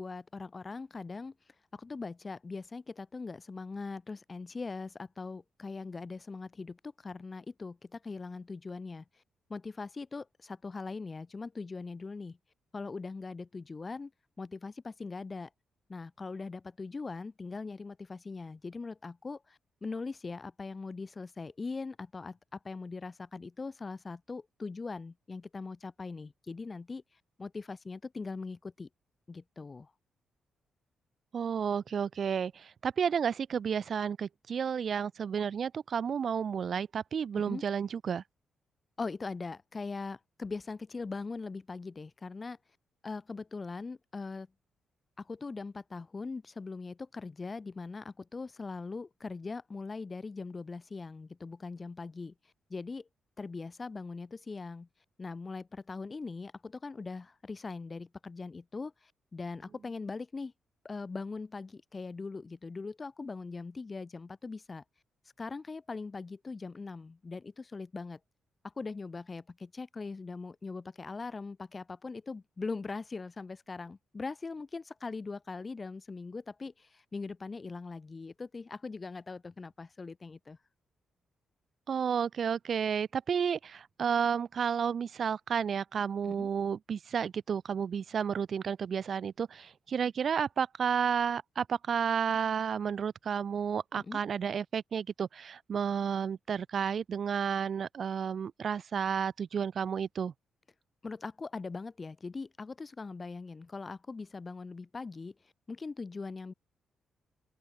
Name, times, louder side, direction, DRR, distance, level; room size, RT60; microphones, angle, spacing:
voice 1, 0.0-1.3 1.7-9.0 9.5-12.4 12.7-14.1 14.4-15.5 15.9-27.0 27.4-28.9 29.3-29.9 37.4-37.6 39.0-42.6 43.0-44.5 45.2-52.3 52.7-53.1 53.4-54.9 55.2-60.5 60.8-64.8 65.4-68.2 68.8-80.6 86.3-86.5 94.0-94.2 101.0-105.3 105.7-106.5, left 4 dB, 25° left, 0.5 m, -41 dB
voice 2, 31.3-38.2 81.9-100.3, right 7 dB, 50° right, 0.5 m, -31 dB
open air
cardioid pair, 125°, 0 cm